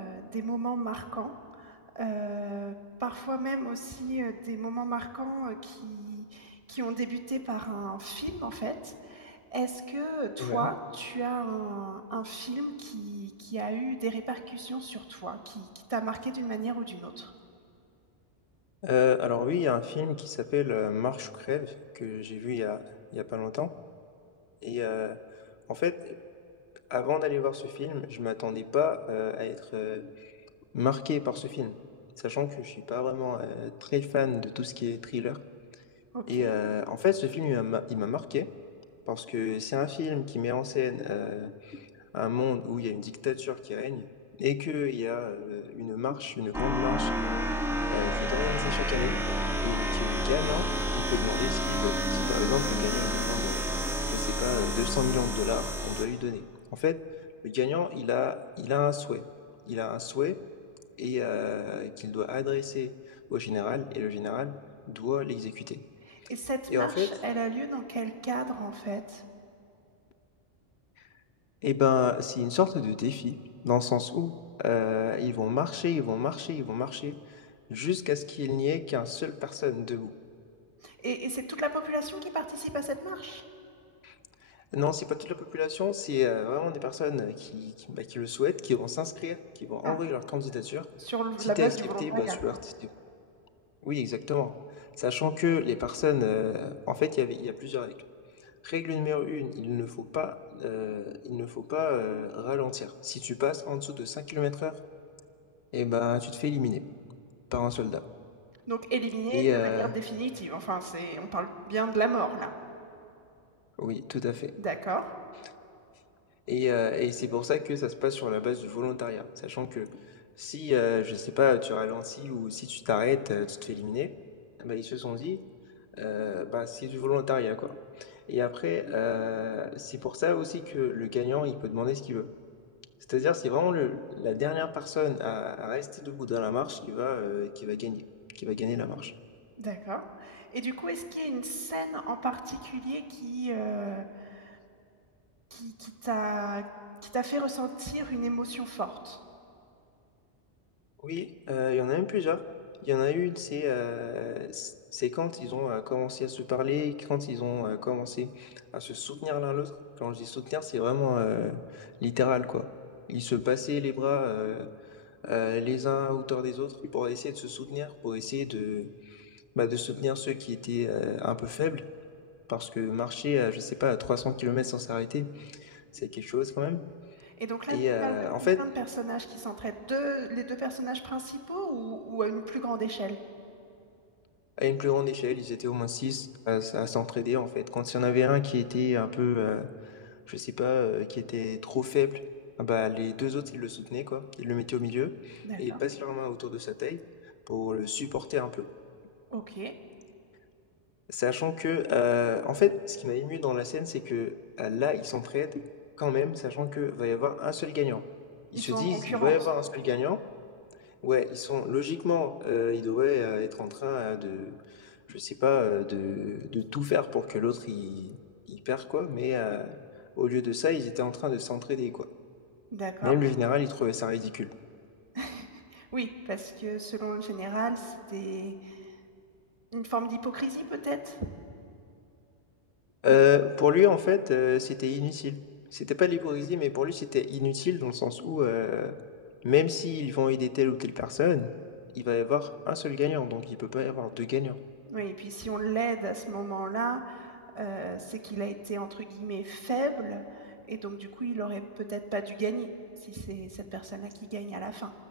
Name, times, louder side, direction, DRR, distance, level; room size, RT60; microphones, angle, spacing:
voice 1, 0.0-2.7 3.0-17.3 36.1-36.5 66.1-69.2 80.8-83.4 89.8-90.0 91.0-92.4 108.7-112.5 114.6-115.2 139.6-144.6 145.5-146.6 147.1-149.2 177.2-183.2 195.4-195.8 199.3-199.7 208.5-209.3 222.7-223.1 225.1-228.9 229.7-231.3 244.9-252.7 253.1-254.9, right 3 dB, 30° right, 6 dB, 1.5 m, -33 dB
voice 2, 10.4-10.7 18.8-22.8 23.1-23.7 24.6-25.2 25.7-26.1 26.9-30.1 30.7-31.8 32.2-35.4 36.3-38.5 39.1-41.9 42.1-44.1 44.4-47.1 47.9-49.1 49.6-50.7 50.9-53.6 54.1-56.4 56.7-57.0 57.4-59.2 59.7-60.4 61.0-62.9 63.3-64.5 64.9-65.8 66.7-67.1 71.6-73.4 73.6-74.3 74.6-77.1 77.7-80.1 84.0-84.1 84.7-90.8 91.4-92.7 93.8-94.5 95.0-97.9 98.6-104.7 105.7-106.8 107.5-108.0 109.3-109.9 113.8-114.5 116.5-120.0 120.4-124.1 124.6-125.4 125.9-132.3 133.1-138.0 138.4-139.1 151.0-152.4 152.8-159.7 160.0-162.7 163.1-164.7 165.2-169.2 169.6-171.8 172.5-176.8 177.7-178.6 184.6-189.7 190.3-192.2 192.6-197.0 197.5-198.7 201.1-205.6 206.0-208.0 208.5-210.2 211.0-218.2 218.5-219.8 220.2-222.1 223.0-224.5 233.0-235.4 235.7-239.0 239.4-241.5 241.9-244.6, left 9 dB, 65° left, 12 dB, 1.1 m, -29 dB
sound 1, 46.5-56.1, equal, ahead, 1.4 m, -30 dB
26.5 x 26.5 x 7.4 m, 2.5 s
omnidirectional pair, 1.2 m